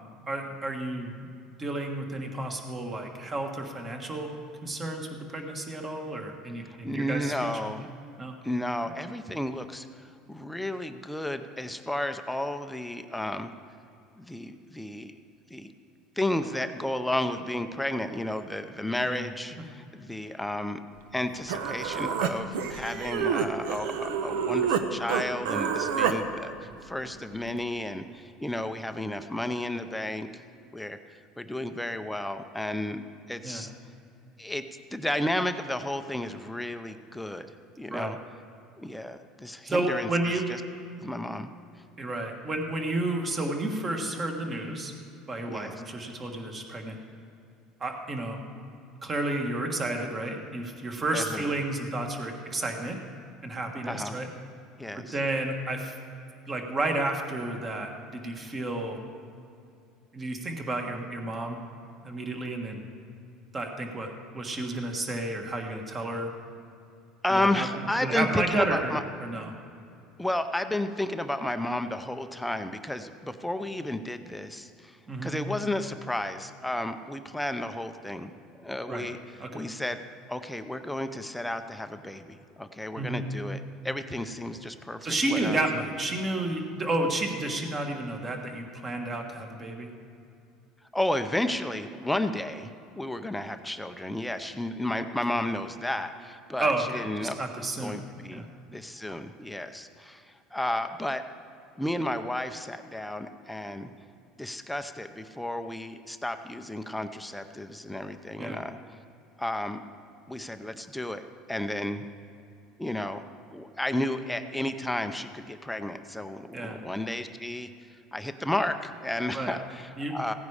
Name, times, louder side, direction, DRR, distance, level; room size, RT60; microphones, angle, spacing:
voice 1, 0.3-1.2 1.6-4.3 4.6-7.7 8.2-8.3 19.0-19.3 33.4-33.6 37.9-38.1 39.6-40.4 42.0-44.9 45.3-46.9 47.8-48.4 49.0-53.0 53.4-54.3 55.1-56.0 56.5-59.0 60.1-61.6 62.0-62.8 63.5-66.3 67.3-67.7 68.0-69.0 69.2-69.5 75.1-75.4 78.9-79.1 79.4-79.6 82.9-83.3 85.0-89.9 95.3-95.4 96.6-98.0 98.3-98.4 108.4-108.6 116.5-116.8 119.3-119.6 120.0-120.1, right 2 dB, 25° right, 3 dB, 1.5 m, -31 dB
voice 2, 6.8-7.9 8.4-13.5 14.1-15.2 15.5-15.7 16.2-20.8 21.1-30.3 30.7-31.0 31.4-33.7 34.4-34.7 34.9-38.2 38.8-40.6 41.0-41.5 45.5-45.8 51.1-51.5 53.9-54.2 54.8-55.2 67.2-69.0 70.2-78.3 78.6-79.2 79.5-80.0 80.3-85.6 90.9-97.3 97.8-98.4 98.7-101.2 101.8-103.9 104.4-109.0 109.4-109.8 110.3-112.0 112.8-113.2 113.5-117.7 118.1-120.3, left 1 dB, 5° left, 8 dB, 0.6 m, -32 dB
Human voice, 21.1-21.2 21.5-24.8 25.1-26.2, right 7 dB, 85° right, 0.9 m, -28 dB
16.0 x 9.4 x 4.9 m, 2.6 s
supercardioid pair, 130°, 0 cm